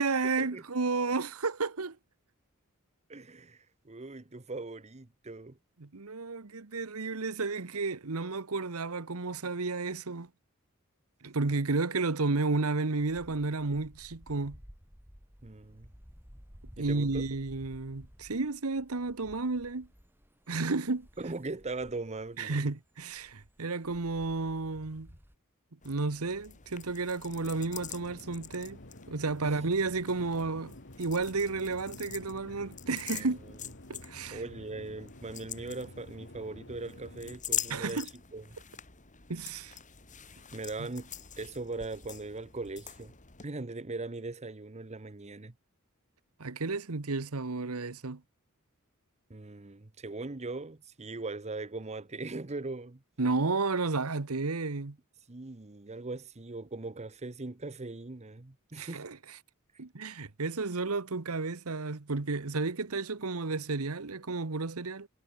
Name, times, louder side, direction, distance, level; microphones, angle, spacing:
voice 1, 0.0-2.0 5.8-10.3 11.2-14.6 16.8-19.9 20.5-21.1 22.4-25.1 25.8-28.8 29.1-33.4 33.9-34.4 37.7-38.1 39.3-39.7 40.8-40.9 46.4-48.2 53.2-55.0 58.8-59.2 59.8-65.1, right 3 dB, 80° right, 1.2 m, -32 dB
voice 2, 3.1-5.6 15.4-15.9 16.8-17.3 21.2-22.7 29.4-29.5 33.1-33.3 34.3-38.0 38.3-38.4 40.5-43.1 43.4-45.5 49.3-53.0 55.3-59.1, right 3 dB, 30° right, 1.0 m, -40 dB
sound 1, 13.8-25.4, equal, 10° right, 5.1 m, -55 dB
sound 2, 25.8-43.5, left 9 dB, 35° left, 3.1 m, -44 dB
sound 3, 27.3-37.4, left 1 dB, 55° left, 3.7 m, -51 dB
head